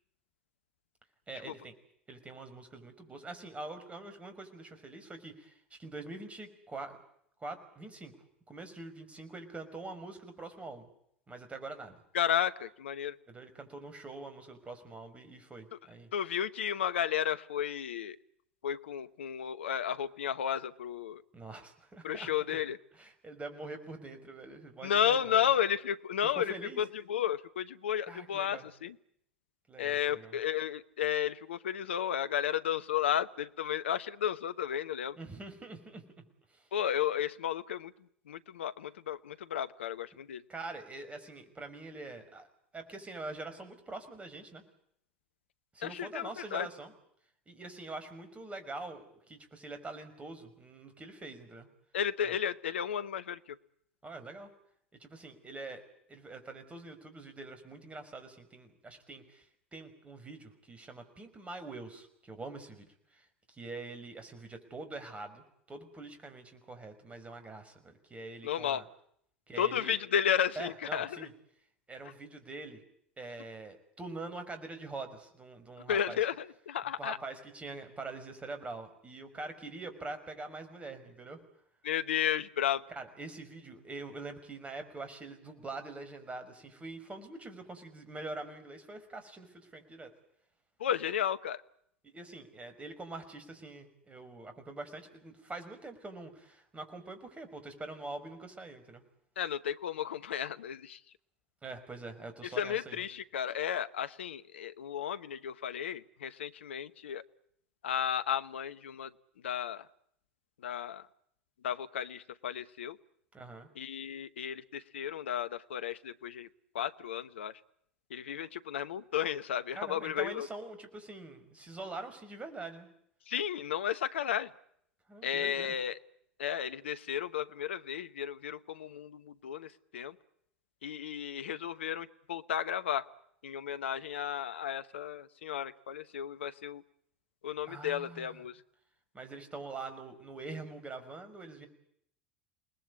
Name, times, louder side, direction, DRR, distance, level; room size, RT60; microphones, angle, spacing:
voice 1, 1.3-1.7 2.1-7.0 7.4-8.1 8.5-10.9 11.3-12.0 13.3-16.1 21.3-22.3 22.9-25.5 26.2-26.8 28.1-28.7 29.7-30.3 35.2-36.0 36.5-36.7 40.5-42.5 42.7-44.6 45.7-46.9 47.5-51.7 52.2-52.4 54.0-54.5 55.0-59.5 59.7-68.8 69.5-69.9 70.6-71.3 71.9-72.8 73.2-76.2 77.0-81.4 82.9-90.1 92.1-99.0 101.6-103.0 113.3-113.7 119.7-122.9 125.1-125.7 137.7-138.4 139.1-141.7, right 2 dB, 20° right, 8 dB, 5.7 m, -44 dB
voice 2, 12.1-13.2 16.1-18.2 18.6-21.2 22.0-22.8 24.8-29.0 29.8-35.2 36.7-37.9 38.3-40.4 45.8-46.7 51.9-53.6 68.4-68.8 69.6-71.3 75.9-77.2 81.8-82.8 90.8-91.6 99.4-101.0 102.6-107.2 107.8-109.1 109.4-109.9 110.6-111.1 111.6-113.0 113.8-116.5 116.7-117.5 118.1-120.5 123.3-124.5 125.2-126.0 126.4-130.1 130.8-133.1 133.4-136.8 137.4-138.6, left 9 dB, 75° left, 13 dB, 1.0 m, -33 dB
28.5 x 20.0 x 8.4 m, 0.70 s
figure-of-eight pair, 75°, 6 cm